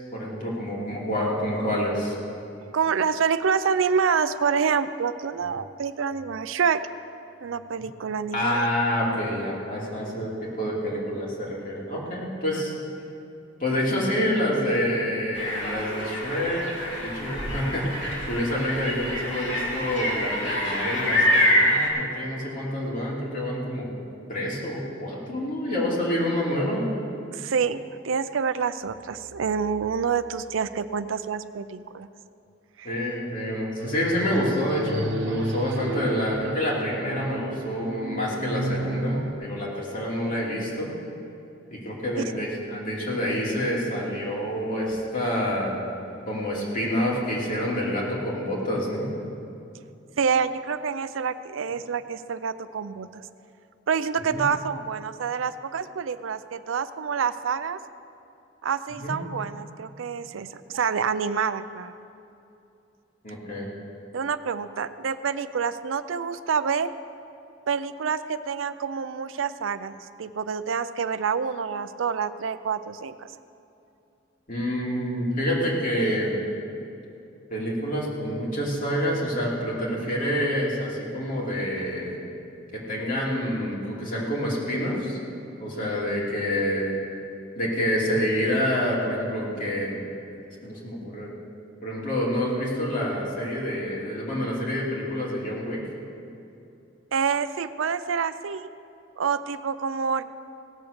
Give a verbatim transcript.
Por ejemplo, como, como, cuál- como cuáles. Con las películas animadas, por ejemplo, tú una película animada, Shrek, una película animada. Ah, ok, ya. A ese, a ese tipo de películas se refiere. Ok, pues, pues de hecho sí, las de las de Shrek. De hecho, curiosamente yo solo he visto la original y las animadas, porque no sé cuántas van, creo que van como tres o cuatro, ¿no? Ya va a salir una nueva. Sí, tienes que ver las otras en uno de tus días que cuentas las películas. Sí, sí, sí, sí, sí me gustó, de hecho, me gustó bastante. La, creo que la primera me gustó más que la segunda, pero la tercera no la he visto. Y creo que Y, de, de, de hecho de ahí se salió esta como spin-off que hicieron del gato con botas, ¿no? sí, eh, yo creo que en esa la que- es la que está el gato con botas. Pero yo siento que Ujú, todas son buenas, o sea, de las pocas películas que todas como las sagas así ujú. son buenas, creo que es esa. O sea, de animada, claro. Ok. Tengo una pregunta, de películas, ¿no te gusta ver películas que tengan como muchas sagas? Tipo que tú tengas que ver la uno, las dos, las tres, cuatro, cinco, así. Mm, fíjate que películas con muchas sagas, o sea, pero te refieres así como de que tengan, co- que sean como spin-offs, o sea, de que, de que se divida, por ejemplo, que, es que no se me ocurre, por ejemplo, ¿no has visto la serie de, de- bueno, la serie de películas de John Wick? Eh, sí, puede ser así, o tipo como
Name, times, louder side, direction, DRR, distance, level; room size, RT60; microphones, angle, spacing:
voice 1, 0.1-2.2 8.3-12.7 13.6-16.7 17.0-23.9 24.3-26.8 32.8-40.9 41.7-45.7 46.3-49.1 54.3-54.4 59.0-59.2 63.2-63.7 74.5-76.5 77.5-82.2 82.7-85.2 85.6-87.0 87.6-90.1 90.6-91.3 91.8-95.8, equal, 45° left, -4 dB, 2.9 m, -27 dB
voice 2, 2.7-6.8 7.4-8.7 27.3-32.1 32.8-32.9 42.2-42.3 50.2-53.2 53.9-57.8 58.6-61.9 64.1-66.9 67.7-73.3 97.1-98.7 99.2-100.2, right 6 dB, 85° right, 13 dB, 0.5 m, -27 dB
sound 1, 15.3-21.9, left 1 dB, 70° left, 3.2 m, -26 dB
sound 2, 33.8-39.3, right 1 dB, 65° right, 1.0 m, -32 dB
17.5 x 7.0 x 6.7 m, 2.7 s
head